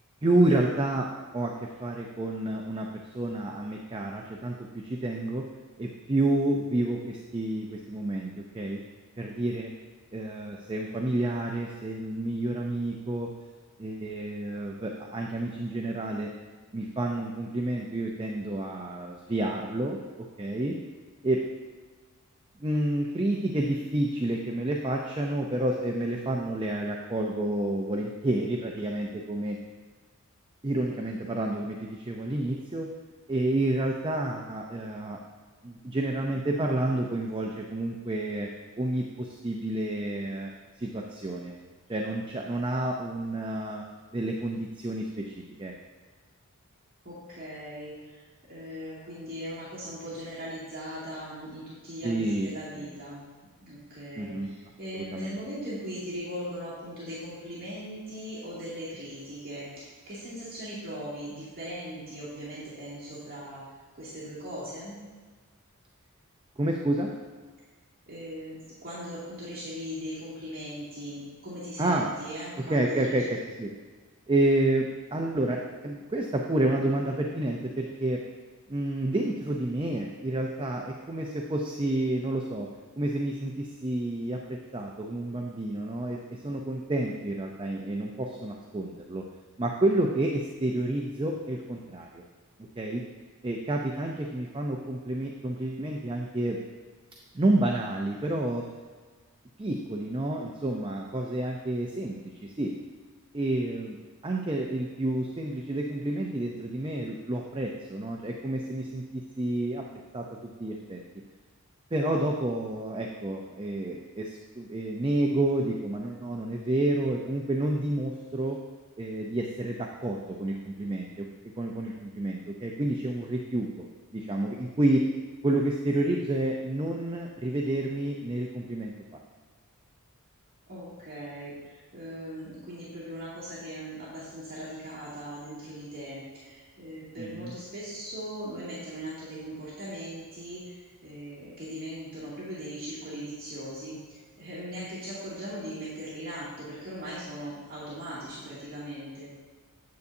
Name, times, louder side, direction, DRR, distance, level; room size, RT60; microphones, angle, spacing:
voice 1, 0.2-1.1 1.3-5.4 5.8-8.8 9.2-9.7 10.1-13.3 13.8-16.3 16.7-20.0 20.4-20.8 21.2-21.4 22.6-29.6 30.6-32.9 33.3-35.2 35.6-38.5 38.8-40.5 40.8-41.5 41.9-43.8 44.1-45.3 45.6-45.7 52.0-52.5 52.8-52.9 54.2-54.5 54.9-55.4 66.6-67.1 71.8-72.1 72.7-73.7 74.3-78.2 78.7-82.7 83.0-89.2 89.6-92.2 92.8-93.0 93.4-96.6 97.3-98.6 99.6-102.7 103.3-104.0 104.2-109.9 110.1-110.3 110.6-111.0 111.9-118.6 119.0-121.3 121.6-123.8 124.1-125.0 125.4-129.2 137.2-137.5, right 1 dB, 25° right, 1 dB, 0.5 m, -29 dB
voice 2, 47.0-48.2 48.5-53.2 53.6-63.6 63.9-65.0 68.1-73.3 130.7-149.3, equal, 45° right, -10 dB, 2.4 m, -39 dB
9.4 x 8.2 x 2.7 m, 1.4 s
head